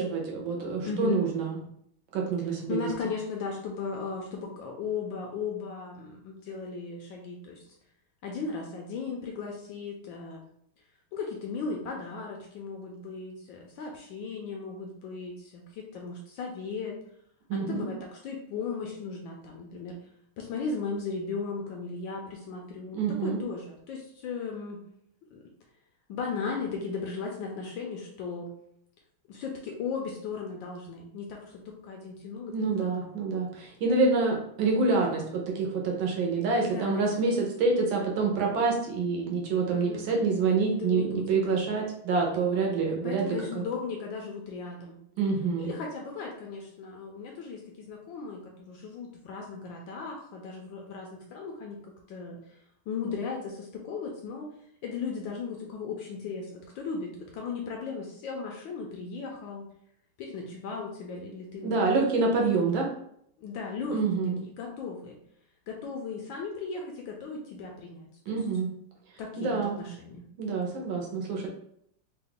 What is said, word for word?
Вот, э, что Мгм. нужно? Как нужно Ну, себя у нас, вести? конечно, да, чтобы, э, чтобы к оба оба, м, делали шаги. То есть один раз один пригласит, э, ну, какие-то милые подарочки могут быть, э, сообщения могут быть, э, какие-то, может, совет. А иногда Мгм. бывает так, что и помощь нужна. Там, например: "Посмотри за моим за ребенком", или "Я присмотрю". Такое Мгм. тоже. То есть, эм, м, банальные такие доброжелательные отношения, что все-таки обе стороны должны. Не так, что только один тянул и Ну да, предлагал. ну да. И, наверно, регулярность вот таких вот отношений, да. Если там Да. раз в месяц встретиться, а потом пропасть и ничего там не Мгм. писать, не звонить, Так не не не будет, да. приглашать, да, то вряд ли вряд Поэтому, ли конечно, какая-то удобнее, когда живут рядом. Или Мгм. хотя бывает, конечно, у меня тоже есть такие знакомые, которые живут в разных городах, а даже в ра в разных странах. Они как-то умудряются состыковываться, но это люди должны быть, у кого общие интересы. Вот кто любит, вот кому не проблема: сел в машину и приехал, переночевал у тебя, или ты, Да, например лёгкий на подъём, да? Да, легкие Мгм. такие, готовые. Готовые сами приехать и готовы тебя принять. То есть Мгм. такие вот Да, отношения. да, согласна. Слушай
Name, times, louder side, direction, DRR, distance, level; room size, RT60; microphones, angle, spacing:
voice 1, 0.0-1.6 2.1-2.9 17.5-17.9 22.9-23.4 32.5-43.3 43.5-43.6 45.2-45.7 61.6-62.9 63.9-64.4 68.3-68.7 69.4-69.7 70.4-71.5, right 4 dB, 70° right, -1 dB, 1.4 m, -27 dB
voice 2, 0.8-1.2 2.4-7.6 8.2-10.4 11.1-17.0 17.5-19.9 20.4-24.8 25.3-25.4 26.1-28.5 29.3-33.1 36.6-37.0 39.7-40.1 40.8-41.6 42.9-45.0 45.6-51.8 52.1-52.6 52.9-54.5 54.8-59.6 60.2-61.8 63.4-64.0 64.4-65.2 65.7-68.4 69.2-70.2, left 5 dB, 75° left, 1 dB, 1.2 m, -36 dB
3.8 x 2.3 x 3.5 m, 0.71 s
omnidirectional pair, 2.4 m